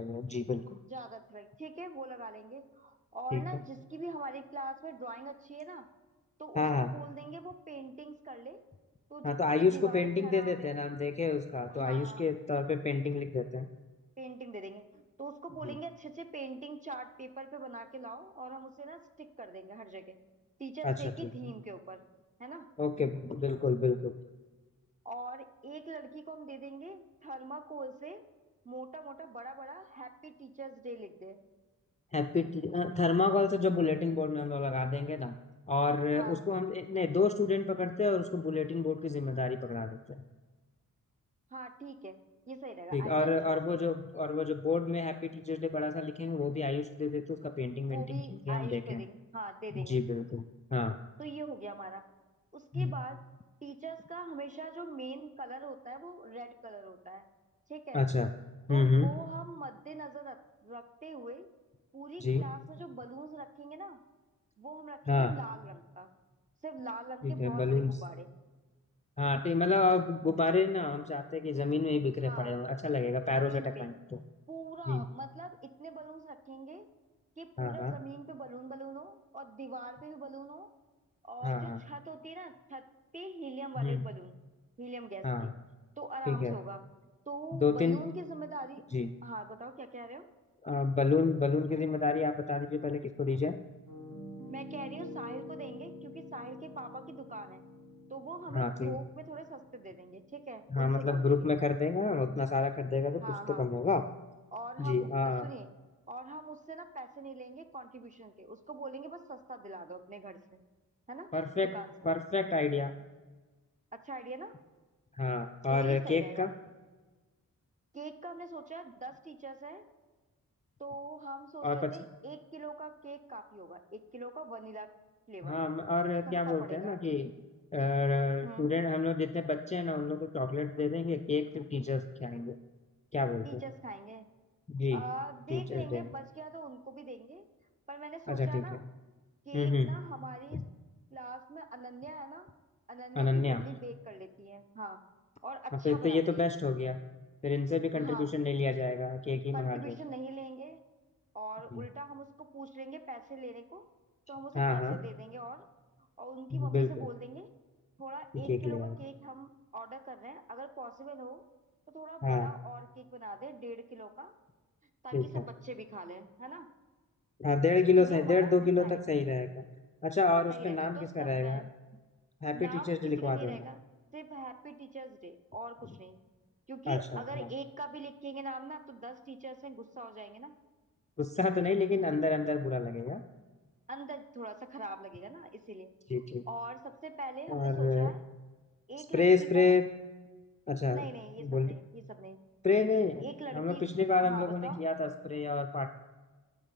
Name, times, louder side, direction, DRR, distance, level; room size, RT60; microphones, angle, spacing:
voice 1, 0.0-0.8 3.3-3.4 6.6-6.9 9.2-13.7 15.6-15.7 20.8-20.9 22.8-24.1 32.1-35.3 35.7-40.2 42.9-49.0 49.7-50.4 50.7-50.9 52.7-52.9 57.9-58.3 58.7-59.1 62.2-62.5 65.1-65.3 67.2-68.0 69.2-74.2 74.9-75.0 77.6-77.9 81.4-81.8 83.8-84.0 85.2-85.5 86.3-86.5 87.6-88.0 88.9-89.1 90.6-93.6 98.5-99.0 100.7-103.2 103.6-104.0 104.8-105.5 111.3-111.7 112.0-112.9 115.2-116.5 121.6-121.9 125.4-127.3 127.7-132.6 133.1-133.6 134.7-135.0 135.5-136.1 138.3-138.6 139.5-139.9 140.5-140.6 143.2-143.7 145.8-147.0 147.4-149.9 151.7-151.8 154.5-155.0 156.5-157.1 158.5-158.9 162.2-162.5 165.1-165.4 167.4-169.6 170.0-171.6 172.4-173.6 176.9-177.5 181.2-183.2 186.1-186.4 187.5-188.1 189.1-189.9 190.7-191.1 191.4-191.8 192.6-193.3 193.5-195.9, left 4 dB, 20° left, 8 dB, 0.3 m, -30 dB
voice 2, 0.9-5.9 6.4-8.6 9.1-10.7 11.7-12.3 14.2-20.2 20.6-22.0 22.4-22.7 25.0-28.2 28.6-31.4 36.1-36.5 41.5-42.2 42.5-43.6 47.9-50.0 51.2-52.0 52.5-53.2 53.6-57.3 57.7-58.0 58.7-61.5 61.9-64.0 64.6-66.1 66.6-68.3 72.2-72.6 73.3-73.9 74.5-76.9 77.4-80.7 81.2-82.9 83.1-84.4 84.8-85.5 86.0-86.8 87.3-88.8 89.2-90.3 94.5-97.6 98.1-101.5 103.2-103.7 104.5-105.7 106.1-110.6 111.1-111.3 111.7-111.9 113.9-114.5 115.7-116.5 117.9-119.9 120.8-124.9 125.3-125.6 126.3-127.0 128.4-128.7 133.4-134.2 134.9-137.5 137.9-138.8 139.5-140.6 141.1-142.5 142.9-145.0 145.4-146.5 147.9-148.3 149.5-150.8 151.3-153.9 154.3-155.6 156.2-157.5 158.0-161.4 161.9-164.3 165.0-166.7 167.9-169.0 170.5-171.7 172.5-173.8 174.1-176.2 176.7-180.5 181.8-181.9 183.9-185.9 186.5-188.2 188.9-189.7 190.9-192.4 193.2-193.8 194.2-194.8, right 2 dB, 20° right, 9 dB, 0.7 m, -43 dB
Piano, 93.9-101.7, left 1 dB, 60° right, 2.5 m, -48 dB
11.5 x 4.8 x 5.3 m, 1.2 s
wide cardioid pair, 80°, 36 cm